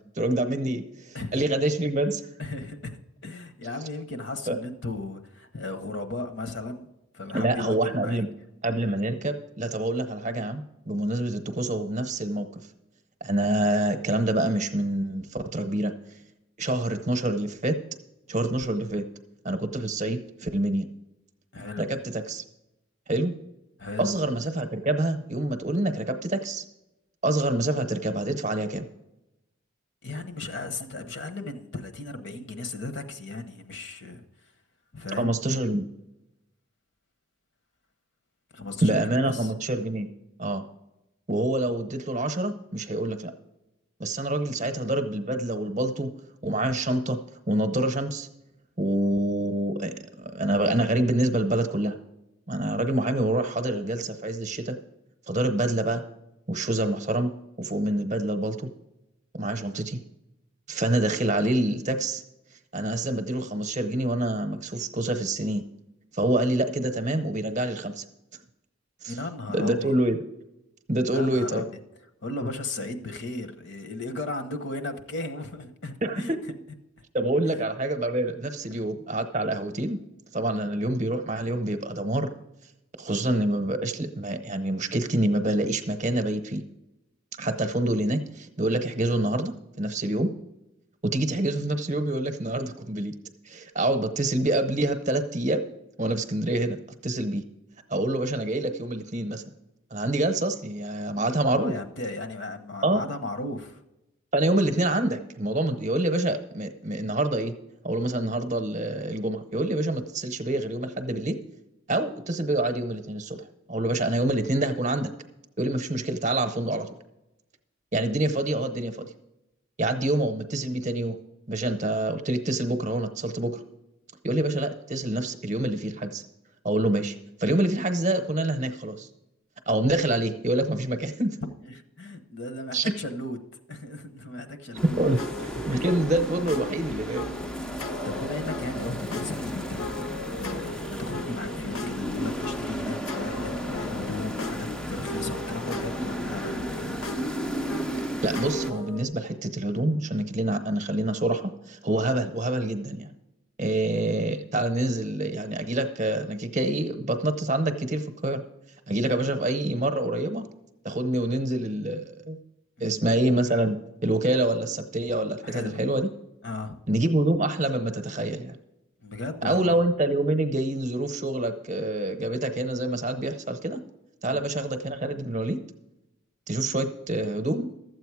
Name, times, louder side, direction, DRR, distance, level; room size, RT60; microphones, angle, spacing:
voice 1, 0.2-2.2 4.5-4.6 7.3-8.3 8.6-12.6 13.2-15.3 15.5-15.9 16.6-17.7 18.3-19.0 19.4-20.9 21.8-22.0 22.3-22.4 23.1-23.3 24.0-26.6 27.2-28.9 35.2-35.9 38.8-40.1 40.4-40.6 41.3-43.3 44.0-46.1 46.4-47.2 47.5-48.3 48.8-52.0 52.5-54.8 55.3-56.0 56.5-57.3 57.6-58.7 59.3-60.0 60.7-62.2 62.7-65.6 66.1-68.0 69.0-69.1 69.5-70.2 70.9-71.6 76.0-76.4 77.1-80.0 80.3-82.3 83.0-86.6 87.4-90.3 91.0-93.1 93.5-95.6 96.0-97.4 97.9-99.4 99.9-101.7 102.8-103.0 104.3-107.5 107.8-111.4 111.9-115.1 115.6-116.9 117.9-119.1 119.8-121.2 121.5-123.6 124.2-126.2 126.6-127.1 127.4-129.1 129.7-131.3 132.7-132.9 135.0-135.2 135.7-137.2 148.2-153.1 153.6-158.4 158.9-160.4 160.8-162.4 162.8-163.8 164.0-166.1 166.9-168.6 169.4-173.8 174.2-175.6 176.5-177.7, right 1 dB, 35° right, 8 dB, 0.8 m, -26 dB
voice 2, 2.4-6.9 7.1-8.2 21.5-21.9 23.8-24.1 30.0-34.2 34.9-35.3 38.5-39.5 59.7-59.9 69.1-69.9 71.1-71.7 72.2-76.4 78.7-78.8 91.1-91.2 101.5-103.8 131.6-133.4 133.7-135.0 135.7-135.9 138.0-139.9 140.4-147.0 162.8-163.0 165.4-165.9 166.4-166.8 169.0-169.8 174.3-174.4, left 2 dB, 55° left, 8 dB, 1.0 m, -35 dB
sound 1, 134.7-148.7, right 1 dB, 5° left, 0.4 m, -34 dB
sound 2, 135.2-149.0, left 3 dB, 85° left, 0.9 m, -37 dB
12.5 x 7.9 x 4.7 m, 0.93 s
head